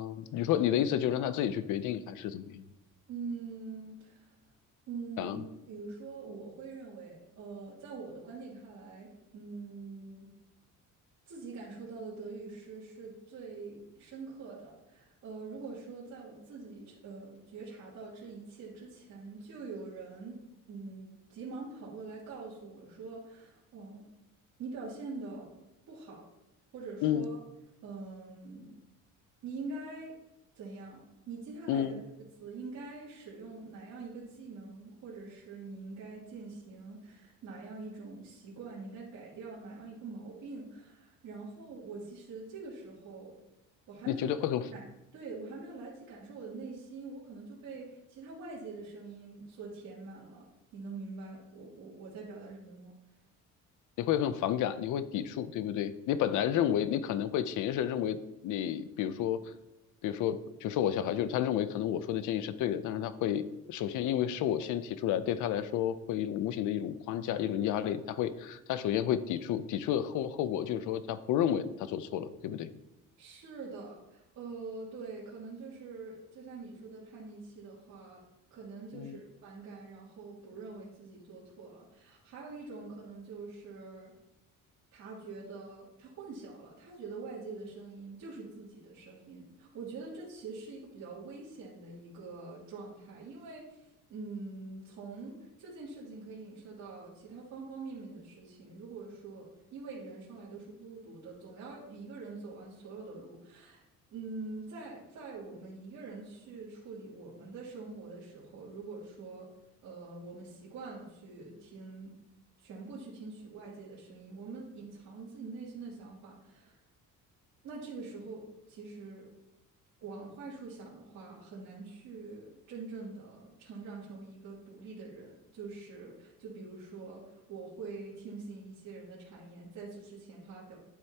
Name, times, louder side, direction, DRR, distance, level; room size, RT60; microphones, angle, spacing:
voice 1, 0.0-2.7 5.2-5.4 27.0-27.3 31.7-32.0 44.0-44.6 54.0-58.2 58.4-59.5 60.0-63.4 63.7-72.7 78.9-79.2, left 10 dB, 70° left, 13 dB, 0.6 m, -31 dB
voice 2, 3.1-4.3 4.9-5.4 5.7-10.3 11.3-20.4 20.7-24.0 24.6-25.5 25.9-26.2 26.7-27.4 27.8-28.8 29.4-30.1 30.5-31.9 32.4-43.3 43.9-44.3 44.7-44.9 45.1-50.4 50.7-52.9 73.2-78.2 78.5-84.1 84.9-103.8 104.1-109.5 109.8-112.1 112.6-116.8 117.6-119.3 120.0-130.8, right 3 dB, 60° right, -8 dB, 2.9 m, -45 dB
11.5 x 7.8 x 2.9 m, 0.93 s
cardioid pair, 170°, 32 cm